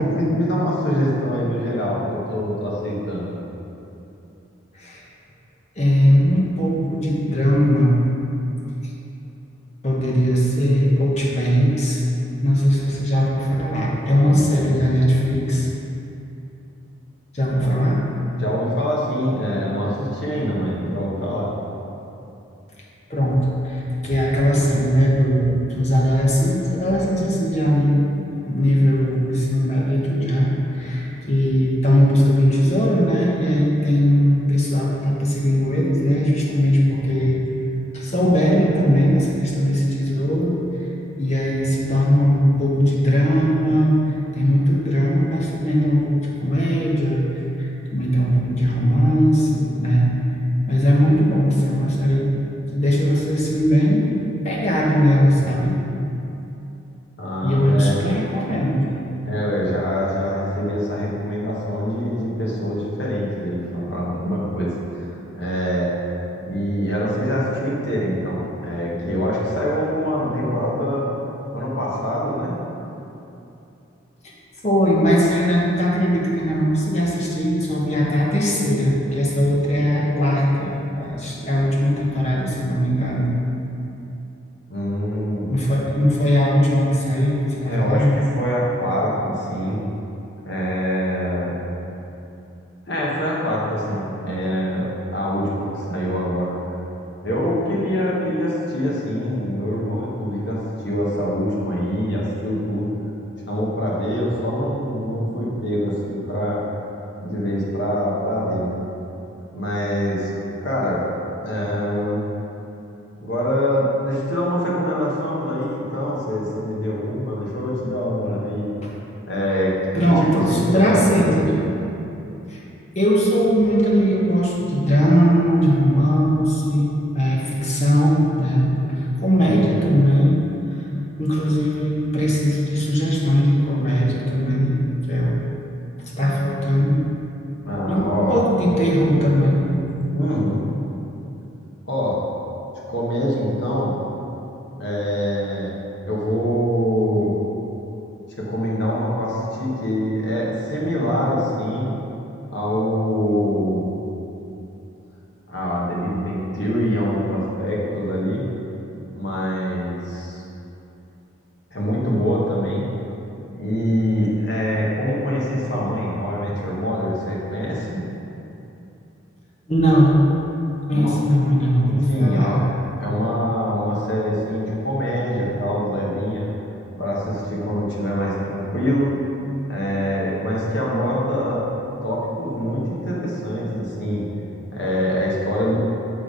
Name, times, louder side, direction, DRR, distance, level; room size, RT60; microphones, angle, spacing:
voice 1, 0.0-3.3 14.2-14.7 17.6-17.7 18.4-21.5 57.2-58.2 59.2-65.9 66.5-71.0 71.5-72.6 84.7-85.5 87.6-89.8 90.5-91.5 92.9-96.5 97.2-102.9 103.5-106.6 107.2-108.8 109.5-110.3 110.6-111.1 111.4-112.2 113.2-118.7 119.3-119.7 120.0-121.7 129.4-129.9 137.6-138.3 140.1-140.6 141.9-142.2 142.9-143.9 144.8-145.7 146.0-147.4 148.4-151.9 152.5-153.8 155.5-158.4 159.1-160.4 161.7-162.8 163.6-168.0 170.9-171.2 171.8-172.7 173.0-176.5 177.0-179.1 179.7-181.7 182.0-184.2 184.7-185.8, equal, 55° left, -5 dB, 1.4 m, -24 dB
voice 2, 5.8-8.0 9.8-12.0 12.4-15.7 17.3-18.0 23.1-28.1 28.5-37.4 37.9-40.6 41.2-44.0 44.3-47.2 47.9-50.1 50.7-52.3 52.7-54.1 54.4-55.7 57.4-58.9 74.6-83.3 85.5-88.1 118.8-118.9 119.9-121.5 122.5-122.6 122.9-130.4 131.2-134.7 135.1-135.4 136.2-137.0 137.9-140.0 140.5-140.6 169.7-170.3 170.9-172.6, equal, 35° left, -3 dB, 1.0 m, -19 dB
8.4 x 3.7 x 5.1 m, 2.8 s
head